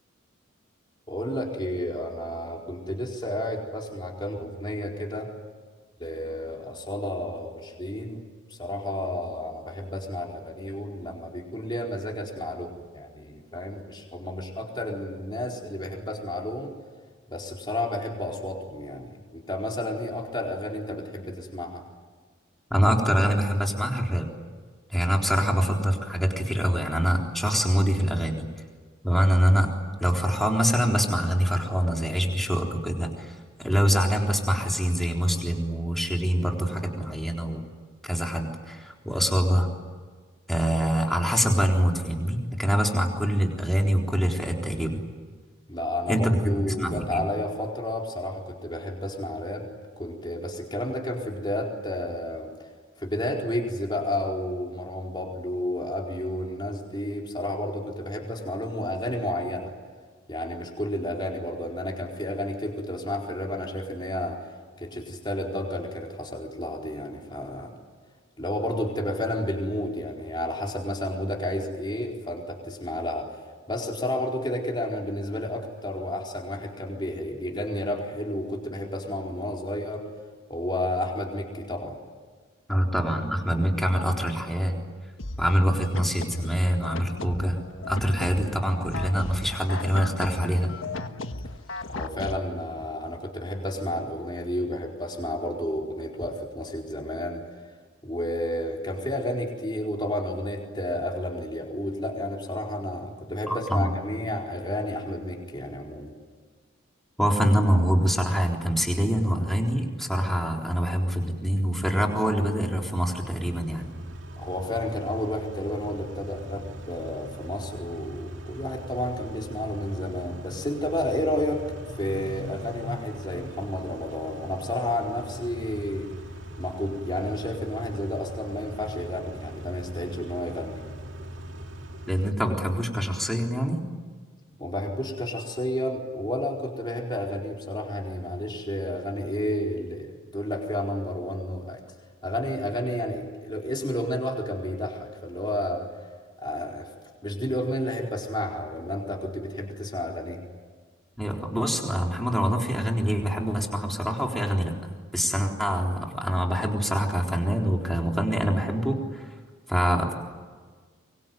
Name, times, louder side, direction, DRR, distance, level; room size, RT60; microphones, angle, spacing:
voice 1, 1.1-5.3 6.0-8.2 8.5-16.7 17.3-21.8 45.7-49.7 50.0-52.5 53.0-59.7 60.3-64.4 64.8-67.7 68.4-73.3 73.7-80.0 80.5-82.0 91.9-97.4 98.0-106.1 114.4-121.6 122.0-126.1 126.6-130.8 134.6-141.8 142.2-145.9 146.4-146.9 147.2-150.4, left 1 dB, 20° left, 0 dB, 4.4 m, -31 dB
voice 2, 22.7-24.3 24.9-28.4 29.0-29.7 30.0-37.6 38.0-39.7 40.5-45.0 46.1-47.2 82.7-84.8 85.4-87.6 87.9-90.7 103.5-103.9 107.2-113.9 132.1-133.8 151.2-154.7 155.1-159.3 159.7-160.1, equal, ahead, 0 dB, 3.7 m, -25 dB
sound 1, 85.2-92.4, left 2 dB, 75° left, 1.5 m, -36 dB
Car / Idling / Accelerating revving vroom, 113.2-132.3, equal, 65° right, 2.6 m, -40 dB
24.5 x 23.5 x 9.3 m, 1.5 s
head